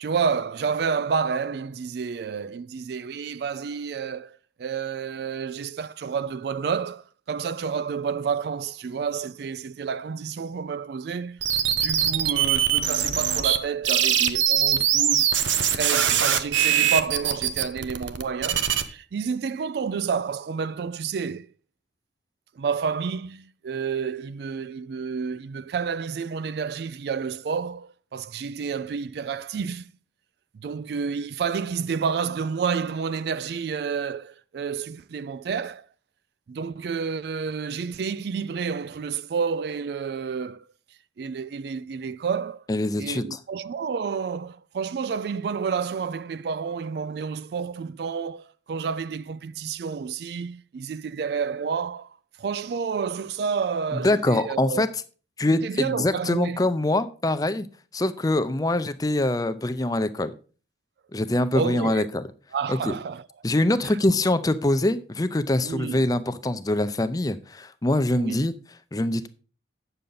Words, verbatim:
Tu vois, j'avais un barème, il me disait, euh, il me disait, oui, vas-y, euh, euh, j'espère que tu auras de bonnes notes, comme ça tu auras de bonnes vacances, tu vois, c'était, c'était la condition qu'on m'imposait. Du coup, euh, je me cassais pas trop la tête, j'avais des onze, douze, treize, j'excellais pas vraiment, j'étais un élément moyen. Ils étaient contents de ça, parce qu'en même temps, tu sais, ma famille, euh, ils me, ils me, ils me canalisaient mon énergie via le sport, parce que j'étais un peu hyperactif. Donc, euh, il fallait qu'ils se débarrassent de moi et de mon énergie euh, euh, supplémentaire. Donc, euh, j'étais équilibré entre le sport et le et, le, et, les, et l'école. Et les études. Et franchement, euh, franchement, j'avais une bonne relation avec mes parents. Ils m'emmenaient au sport tout le temps. Quand j'avais des compétitions aussi, ils étaient derrière moi. Franchement, euh, sur ça, euh, D'accord. j'étais, En euh, fait, tu es j'étais bien exactement encadré. comme moi, pareil, sauf que moi, j'étais euh, brillant à l'école. J'étais un peu Ok. brillant à l'école. Ok. J'ai une autre question à te poser, vu que tu as soulevé Oui, l'importance de la famille. Moi, je me oui. dis, je me dis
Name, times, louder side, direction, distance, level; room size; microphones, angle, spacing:
voice 1, 0.0-11.4 11.7-15.3 15.7-21.5 22.6-29.9 30.5-35.9 36.5-40.6 41.2-42.6 43.0-54.8 55.5-56.6 61.5-62.1 62.5-63.2 63.8-64.0 65.6-66.1 68.1-68.4, right 6 dB, 60° right, 0.3 m, -30 dB
sound 1, 11.4-13.6 13.8-18.8, right 9 dB, 80° right, 0.7 m, -22 dB
voice 2, 42.7-43.4 54.0-54.9 55.4-57.7 57.9-60.3 61.1-62.2 62.7-62.9 63.4-68.5 68.9-69.3, left 1 dB, 20° left, 0.5 m, -24 dB
8.8 x 6.9 x 3.9 m
head